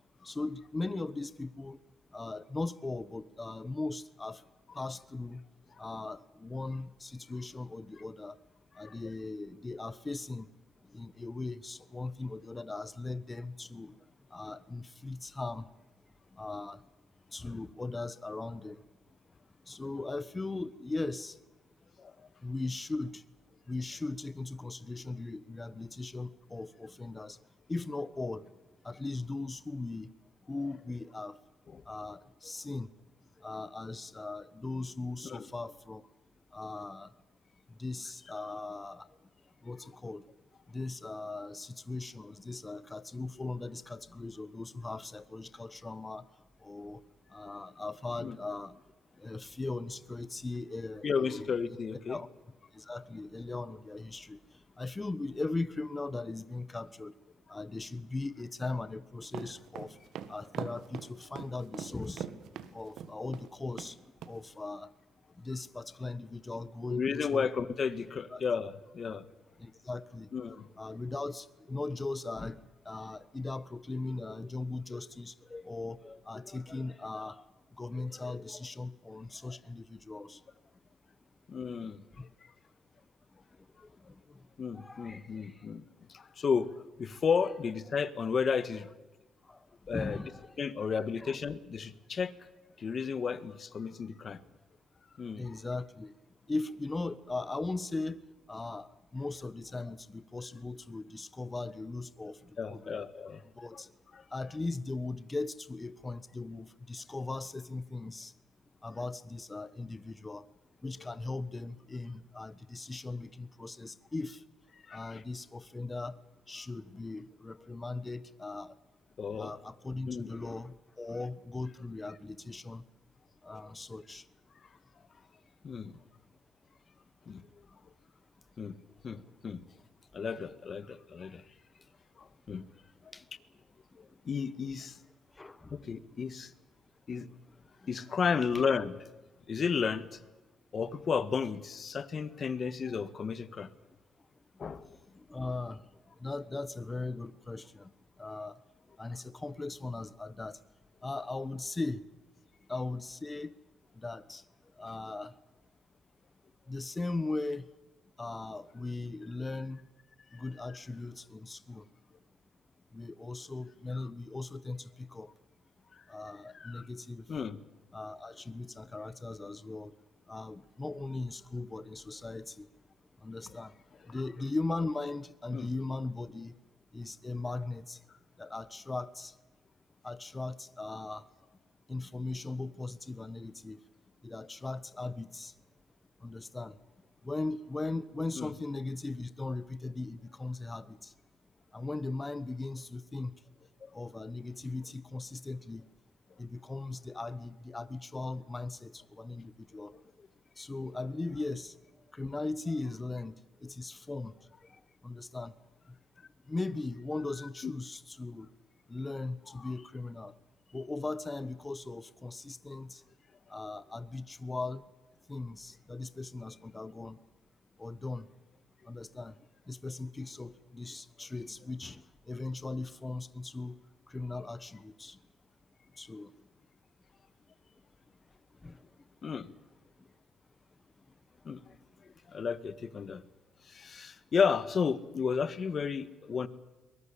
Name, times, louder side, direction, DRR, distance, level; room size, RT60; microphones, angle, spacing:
voice 1, 0.2-1.8 2.1-4.4 4.8-5.4 5.8-8.3 8.8-10.5 10.9-13.9 14.3-15.6 16.4-16.8 17.3-18.8 19.7-21.3 22.4-23.2 23.7-27.4 27.7-28.4 28.8-30.1 30.5-31.4 31.9-32.9 33.4-36.0 36.5-37.1 37.8-39.0 39.6-40.2 40.7-46.2 46.6-47.0 47.3-48.7 49.2-51.5 52.1-52.3 52.7-54.4 54.8-57.1 57.5-59.9 60.3-62.3 62.6-63.9 64.3-64.9 65.4-67.4 68.3-68.4 69.6-70.3 70.8-72.6 72.8-77.4 77.8-80.4 84.7-85.5 89.5-89.6 89.9-90.5 91.2-91.4 95.4-96.1 96.5-98.2 98.5-102.4 102.7-103.0 103.6-103.9 104.3-108.3 108.8-110.5 110.8-114.4 114.9-116.2 116.5-118.7 119.4-122.8 123.4-124.2 133.1-133.2 135.4-135.7 142.9-143.0 145.2-145.8 146.2-147.9 148.2-148.5 149.0-150.6 151.0-152.0 152.7-153.5 154.0-154.4 154.8-155.3 156.7-157.7 158.2-159.9 160.3-161.8 162.9-165.3 166.1-167.3 167.9-169.9 170.3-172.7 173.2-173.7 174.1-176.5 176.9-178.0 178.4-179.3 180.0-181.2 181.9-183.8 184.2-185.5 186.2-186.8 187.2-191.1 191.7-193.3 193.9-195.8 196.4-199.9 200.6-201.7 202.1-203.4 203.6-204.3 205.0-205.5 206.5-208.5 208.9-210.3 210.7-213.0 213.5-214.8 215.3-217.2 217.8-218.3 218.9-219.3 219.7-222.0 222.3-223.7 224.1-225.2 226.0-226.3 228.6-228.8, left 3 dB, 20° left, 14 dB, 1.1 m, -38 dB
voice 2, 51.0-52.2 66.9-69.3 70.3-70.7 81.5-82.0 84.6-85.8 86.1-86.7 87.0-88.9 89.9-90.2 90.6-92.3 92.8-94.4 95.2-95.4 102.6-103.4 103.7-103.8 104.1-104.2 110.8-110.9 114.9-115.2 119.2-119.5 120.1-120.3 123.5-123.6 125.6-125.9 127.3-127.4 128.6-128.8 129.0-129.6 130.1-131.4 132.2-132.6 134.0-135.0 135.7-136.5 137.1-137.3 137.9-138.9 139.5-140.2 140.7-143.7 144.6-144.9 165.9-166.0 166.5-166.8 167.3-167.6 175.5-175.7 188.4-188.5 193.8-193.9 207.6-207.7 209.6-209.7 229.2-229.5 231.5-231.8 232.3-233.2 233.7-236.5, left 6 dB, 45° left, 14 dB, 1.6 m, -33 dB
sound 1, 59.2-63.5 63.8-63.9 64.2-64.3, right 9 dB, 75° right, 1.9 m, -41 dB
23.0 x 21.0 x 8.6 m, 1.1 s
cardioid pair, 90°, 0 cm